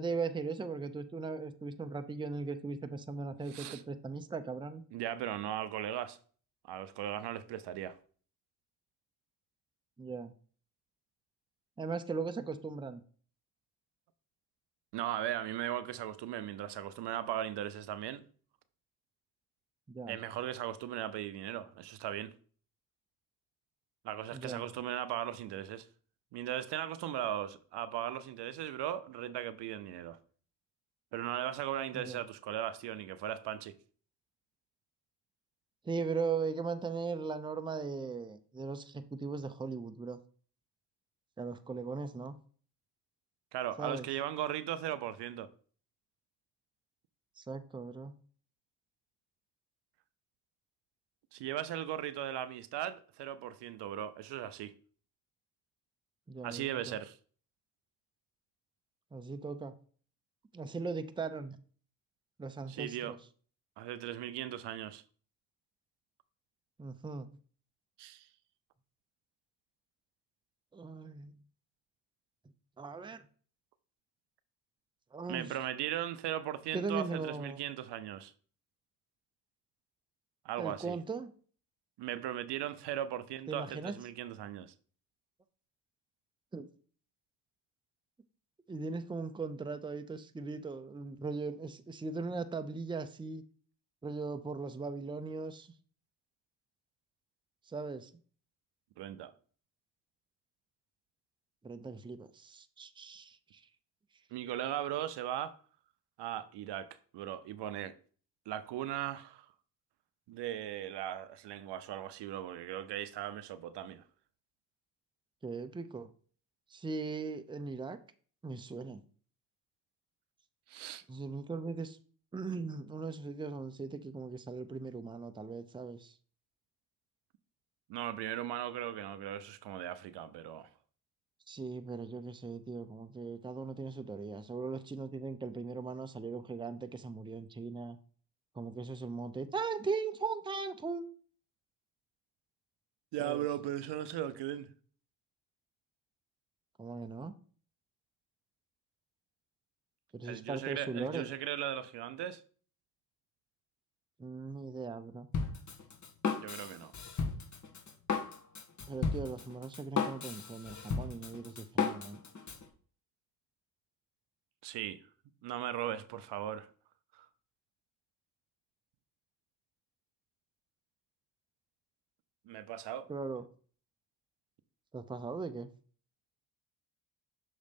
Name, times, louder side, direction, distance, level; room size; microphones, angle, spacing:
voice 1, 0.0-4.8 10.0-10.3 11.8-13.0 19.9-20.2 24.3-24.6 31.9-32.2 35.8-40.2 41.4-42.4 43.8-44.1 47.4-48.2 56.3-57.0 59.1-59.7 60.5-61.6 62.4-63.2 66.8-67.4 70.7-71.4 72.8-73.3 75.1-75.6 76.7-77.6 80.6-81.3 83.5-84.0 86.5-86.7 88.7-93.4 94.0-95.7 97.7-98.1 101.6-103.6 115.4-116.1 116.7-118.0 118.4-119.0 121.1-122.0 122.3-126.1 131.5-138.0 138.6-141.0 143.2-143.4 146.8-147.3 150.1-151.3 154.2-155.3 158.9-162.2 173.1-173.4 174.9-175.7, right 4 dB, 10° right, 0.6 m, -39 dB
voice 2, 3.5-3.8 4.9-6.2 6.6-8.0 14.9-18.2 20.1-22.3 24.0-25.9 26.3-30.2 31.1-33.7 43.5-45.5 51.3-54.7 56.4-57.2 62.7-63.2 63.8-65.0 68.0-68.3 75.3-78.3 80.4-81.0 82.0-84.7 99.0-99.3 104.3-105.6 106.2-107.9 108.5-109.5 110.3-114.0 120.7-121.0 127.9-130.7 143.1-144.7 150.2-152.4 156.4-156.9 164.6-165.0 165.4-166.7 167.1-167.3 172.5-173.1, right 12 dB, 65° right, 0.7 m, -38 dB
Drum kit, 155.3-162.6, left 5 dB, 40° left, 1.5 m, -35 dB
6.4 x 3.2 x 5.2 m
supercardioid pair, 75°, 44 cm